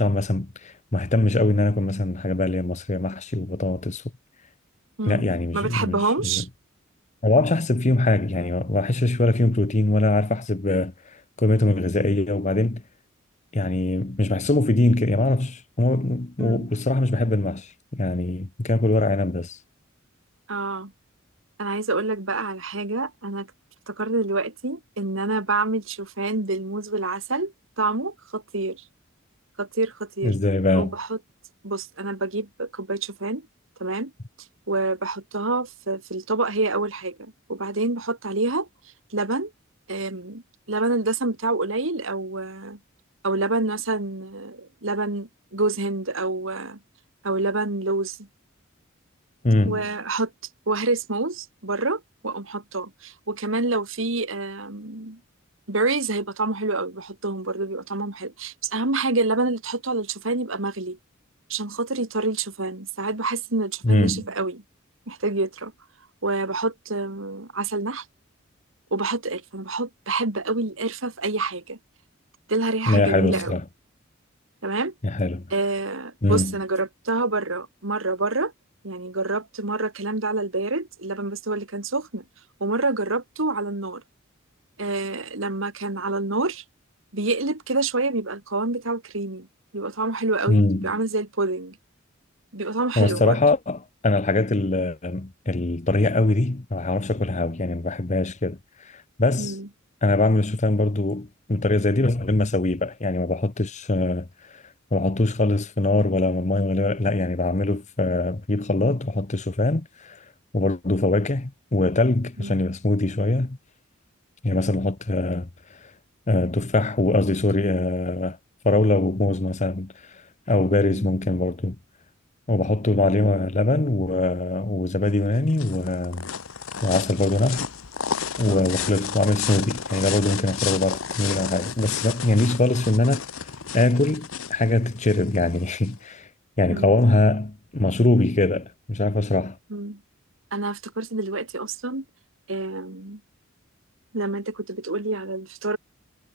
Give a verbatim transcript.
طبعا مثلا ما اهتمش قوي ان انا اكل مثلا حاجه بقى اللي هي مصريه، محشي وبطاطس و... لا مم. يعني ما مش مش بتحبهمش؟ ما بعرفش احسب فيهم حاجه، يعني ما بحسش ولا فيهم بروتين ولا عارف احسب آه، قيمتهم الغذائيه. وبعدين يعني مش بحسهم مفيدين كده، يعني ما اعرفش هم- مم. والصراحه مش بحب المحشي، يعني ممكن اكل ورق عنب بس. اه، انا عايزه اقول لك بقى على حاجه. انا افتكرت دلوقتي ان انا بعمل شوفان بالموز والعسل، طعمه خطير خطير خطير. ازاي بقى؟ وبحط، بص انا بجيب كوبايه شوفان، تمام، وبحطها في في الطبق، هي اول حاجه، وبعدين بحط عليها لبن. أم، لبن الدسم بتاعه قليل، او او لبن مثلا، لبن جوز هند، او او لبن لوز. امم. واحط وهرس موز بره واقوم حطاه. وكمان لو في بيريز هيبقى طعمه حلو قوي، بحطهم برضه بيبقى طعمهم حلو. بس اهم حاجه اللبن اللي تحطه على الشوفان يبقى مغلي، عشان خاطر يطري الشوفان. ساعات بحس ان الشوفان ناشف امم. قوي، محتاج يطرى. وبحط آم، عسل نحل، وبحط قرفه. انا بحط بحب قوي القرفه في اي حاجه، تديلها ريحه لا حلو جميله قوي. الصراحه. تمام. يا حلو. آه بص انا امم. جربتها بره مره بره، يعني جربت مره الكلام ده على البارد، اللبن بس هو اللي كان سخن، ومره جربته على النار. آه لما كان على النار بيقلب كده شويه، بيبقى القوام بتاعه كريمي، بيبقى طعمه حلو قوي، بيبقى امم. عامل زي البودنج، بيبقى طعمه هو حلو برضه. الصراحه انا الحاجات ال- الطريه قوي دي ما بعرفش اكلها قوي، يعني ما بحبهاش كده. بس مم. انا بعمل الشوفان برضو بطريقه زي دي، بس من غير ما اسويه بقى، يعني ما بحطش ما بحطوش خالص في نار ولا ميه ولا لا، يعني بعمله في بجيب خلاط واحط الشوفان وبرضه فواكه وتلج عشان مم. يبقى سموذي شويه. يعني مثلا بحط آه، آه، تفاح، وقصدي سوري آه، فراوله وموز مثلا، او بارز ممكن برضه. وبحطه عليه لبن و- وزبادي يوناني و- وعسل برضه نحل، و- واخلطه واعمل سموذي. يعني ده برضه ممكن اشربه بعد التمرين او حاجه، بس لا يعني ماليش خالص في ان انا اكل حاجه تتشرب يعني. يعني مم. قوامها مشروبي كده، مش عارف اشرحها. مم. انا افتكرت دلوقتي اصلا، آم، لما انت كنت بتقولي على الفطار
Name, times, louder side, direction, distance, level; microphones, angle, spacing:
voice 1, 0.0-4.0 5.0-6.4 7.2-10.9 11.4-12.8 13.5-19.6 30.2-30.9 49.4-49.8 63.8-64.2 72.9-73.6 75.0-75.5 76.2-76.6 90.5-90.9 93.0-98.6 98.8-99.5 100.0-104.3 104.9-110.2 110.5-113.6 114.4-115.5 116.3-118.4 118.6-119.9 120.5-121.8 122.5-126.3 126.8-127.7 128.4-133.2 133.7-136.3 136.6-139.6, left 2 dB, 35° left, 1.0 m, -22 dB
voice 2, 5.0-6.5 16.4-16.7 20.5-20.9 21.6-23.5 23.9-28.8 29.6-30.3 30.7-31.2 31.6-33.5 33.8-34.1 34.7-38.7 39.1-39.5 39.9-40.4 40.7-42.8 43.2-46.8 47.2-48.2 49.6-50.3 50.7-55.2 55.7-61.0 61.5-64.6 65.1-65.7 66.2-68.0 68.9-71.8 72.5-73.5 74.6-74.9 75.5-78.5 78.8-82.2 82.6-84.0 84.8-86.6 87.1-89.5 89.7-91.8 92.5-93.4 99.4-99.7 112.4-112.6 120.7-121.0 128.5-128.7 136.7-137.0 139.7-140.0 140.5-142.0 142.5-143.2 144.1-145.8, right 3 dB, 75° right, 2.8 m, -27 dB
sound 1, 125.1-135.9, left 7 dB, 85° left, 1.1 m, -32 dB
head